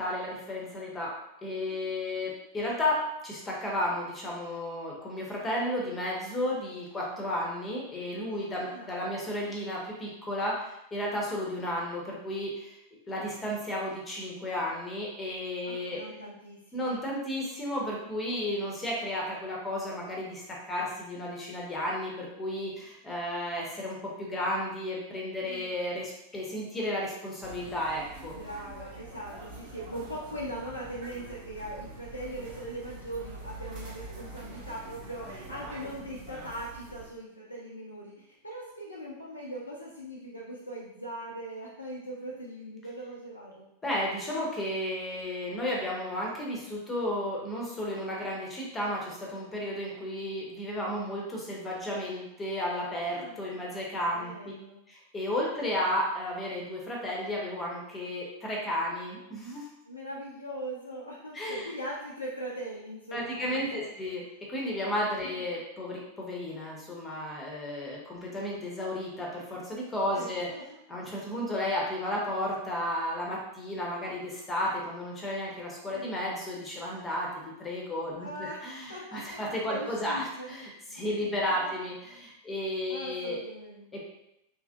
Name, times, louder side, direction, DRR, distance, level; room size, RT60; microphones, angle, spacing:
voice 1, 0.0-12.7 13.1-16.0 16.7-28.4 43.8-54.3 54.9-59.7 61.3-61.7 63.1-64.2 64.5-70.5 70.9-83.4 83.9-84.0, left 1 dB, 15° left, -3 dB, 0.8 m, -33 dB
voice 2, 8.3-9.0 13.1-13.5 15.6-17.0 25.5-25.7 28.3-43.7 53.1-53.6 54.1-54.8 59.9-63.9 70.1-70.6 75.9-76.2 78.2-78.6 78.9-80.5 80.9-81.7 82.9-83.8, right 1 dB, 80° left, -5 dB, 0.5 m, -41 dB
sound 1, 27.4-37.1, right 2 dB, 45° right, 0.7 m, -45 dB
3.0 x 2.5 x 2.4 m, 0.82 s
figure-of-eight pair, 90°, 0 cm